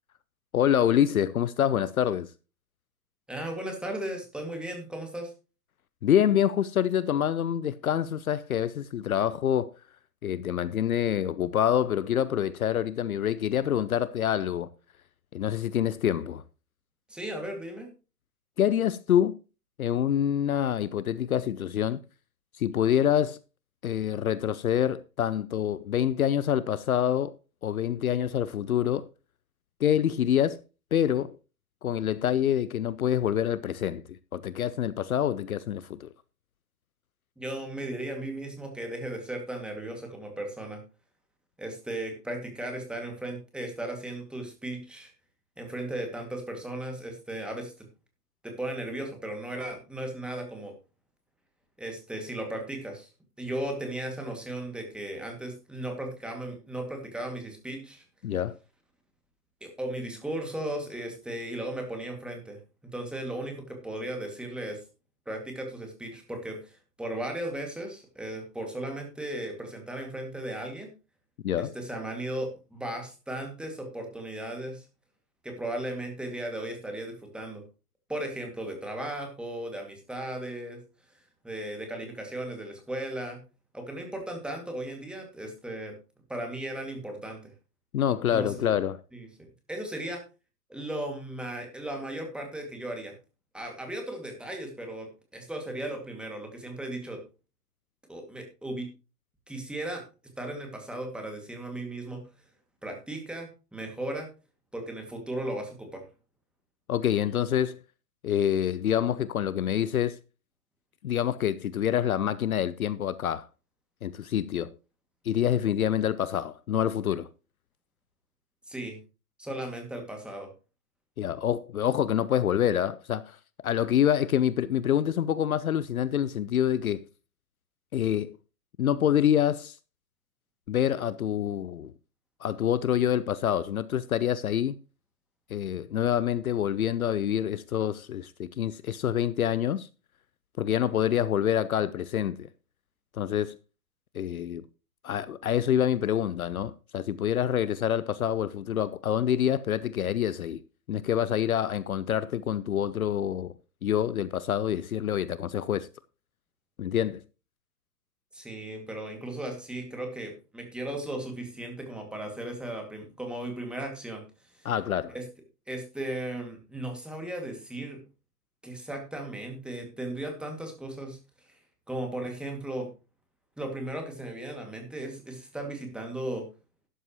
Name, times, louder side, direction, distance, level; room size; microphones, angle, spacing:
voice 1, 0.5-2.3 6.0-9.7 10.2-14.7 15.3-16.4 18.6-19.4 19.8-22.0 22.6-23.4 23.8-27.3 27.6-29.1 29.8-30.6 30.9-31.4 31.8-36.1 58.2-58.6 71.4-71.7 87.9-89.0 106.9-107.8 108.2-110.2 111.0-113.5 114.0-114.7 115.2-117.3 121.2-123.4 123.6-127.0 127.9-128.4 128.8-129.8 130.7-131.9 132.4-134.8 135.5-139.9 140.6-142.5 143.1-143.6 144.1-144.6 145.0-150.6 150.9-153.5 153.8-155.9 156.8-157.2 164.6-165.1, left 10 dB, 60° left, 0.7 m, -26 dB
voice 2, 3.3-5.3 17.1-17.9 37.4-40.8 41.6-45.1 45.6-47.9 48.4-50.7 51.8-53.1 53.4-58.0 59.6-62.6 62.8-64.8 65.3-70.9 71.6-74.9 75.4-77.6 78.1-80.8 81.4-83.4 83.7-85.9 86.3-87.4 88.2-88.5 89.1-90.2 90.7-93.1 93.5-97.2 98.1-98.9 99.5-100.0 100.4-102.2 102.8-104.3 104.7-106.0 118.7-119.0 119.4-120.5 158.3-164.2 164.6-164.7 165.1-165.2 165.7-168.0 168.6-171.2 171.9-172.9 173.6-176.5, right 1 dB, ahead, 2.2 m, -36 dB
12.5 x 11.0 x 3.0 m
hypercardioid pair, 135°, 48 cm